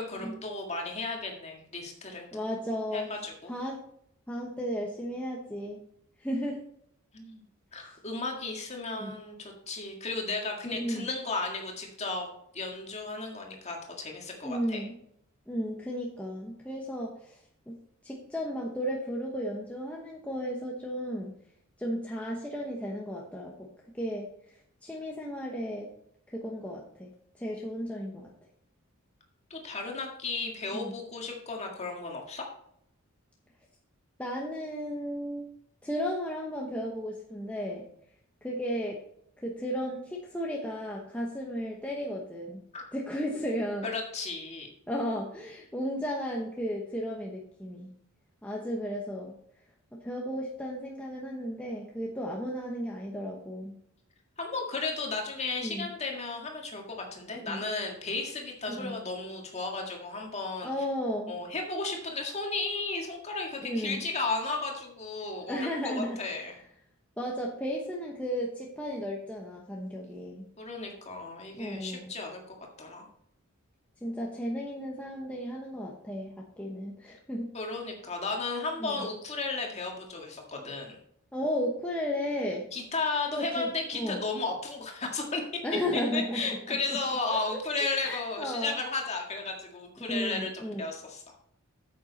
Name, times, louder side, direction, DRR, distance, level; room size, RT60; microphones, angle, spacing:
voice 1, 0.0-2.3 2.9-3.5 7.1-7.4 7.7-14.9 29.5-32.4 42.7-42.8 43.8-44.7 54.4-60.7 61.3-66.5 70.6-73.1 77.5-81.0 82.7-85.4 85.9-91.2, left 3 dB, 30° left, 1 dB, 1.9 m, -34 dB
voice 2, 2.3-3.1 3.5-3.8 4.3-5.8 6.2-6.6 7.8-8.0 8.9-9.1 10.6-11.1 14.4-14.9 15.5-17.4 17.7-17.8 18.0-21.3 21.8-23.7 23.9-25.9 26.3-27.1 27.4-28.3 30.7-31.0 34.2-35.4 35.8-37.8 38.4-39.0 39.4-42.6 42.9-43.9 44.9-47.9 48.4-49.4 49.9-53.8 55.6-55.9 57.4-57.6 58.7-59.0 60.6-61.3 63.6-64.0 65.5-66.5 67.2-70.5 71.5-72.1 74.0-77.5 78.8-79.0 81.3-82.7 83.3-84.2 85.6-86.4 86.7-86.8 87.3-87.6 88.0-88.7 90.0-90.8, equal, 5° left, -2 dB, 0.9 m, -34 dB
9.2 x 7.6 x 4.1 m, 0.72 s
head